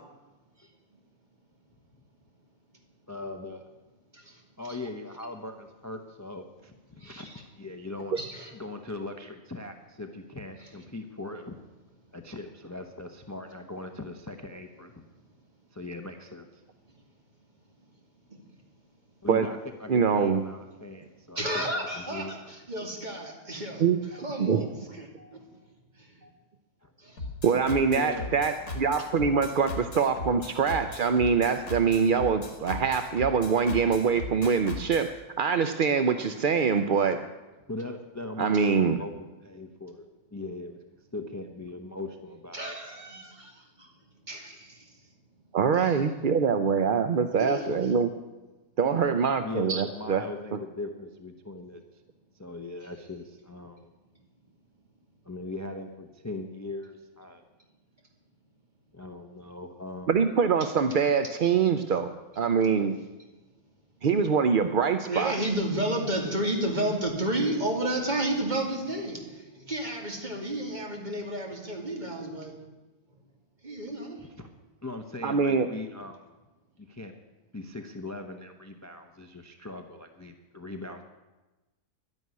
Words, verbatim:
Uh, the oh yeah, yeah, Halliburton's perk. So yeah, you don't want to go into the luxury tax if you can't compete for a, a chip. So that's that's smart, not going into the second apron. So yeah, it makes sense. But, but you know, I think like you a know, good amount of fans. So I think that's yo, Scott, yo, come on, Scott. Well, I mean that that y'all pretty much going to start from scratch. I mean that's I mean y'all was a half y'all was one game away from winning the chip. I understand what you're saying, but but that's that I mean for yeah, yeah, still can't be emotional about it. All right, you feel that way. I must ask you. No, don't hurt my opinion. Yeah, like miles ain't the difference between the. So yeah, that's just. Um, I mean, we had him for ten years. I, I don't know. Um, but he played on some bad teams, though. I mean, he was one of your bright spots. Yeah, he developed a three. He developed a three over that time. He developed his game. He can't average ten. He ain't average been able to average ten rebounds, but he, you know. No, I'm saying I mean, like we um, you can't be six eleven and rebounds is your struggle. Like we the rebounds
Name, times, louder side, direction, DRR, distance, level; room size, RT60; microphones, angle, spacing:
voice 1, 3.1-3.7 4.6-8.2 8.5-11.5 12.1-14.9 15.7-16.6 19.2-22.5 26.8-26.9 27.6-28.4 28.7-28.9 29.3-29.5 37.7-40.1 40.3-40.8 41.1-42.7 49.4-51.8 52.4-53.9 55.2-57.4 58.9-60.1 74.4-74.5 74.8-76.3 76.8-77.2 77.5-81.0, left 2 dB, 15° left, 6 dB, 0.8 m, -40 dB
voice 2, 7.0-7.4 8.2-8.5 18.3-18.4 21.4-23.8 24.1-24.6 24.9-25.5 26.1-26.3 27.0-27.2 42.5-43.9 44.3-44.9 45.8-46.0 47.4-47.9 62.6-62.8 65.1-72.6 73.7-74.2, right 1 dB, 30° right, 1 dB, 2.7 m, -32 dB
voice 3, 19.9-20.4 23.8-24.0 24.4-24.7 27.4-35.1 35.4-37.2 38.4-39.0 45.5-48.1 48.8-50.2 50.5-50.6 60.1-63.0 64.0-65.3 75.2-75.7, right 6 dB, 50° right, 9 dB, 0.6 m, -24 dB
sound 1, 27.2-35.1, left 3 dB, 70° left, 2.6 m, -38 dB
11.5 x 11.0 x 9.5 m, 1.1 s
omnidirectional pair, 1.5 m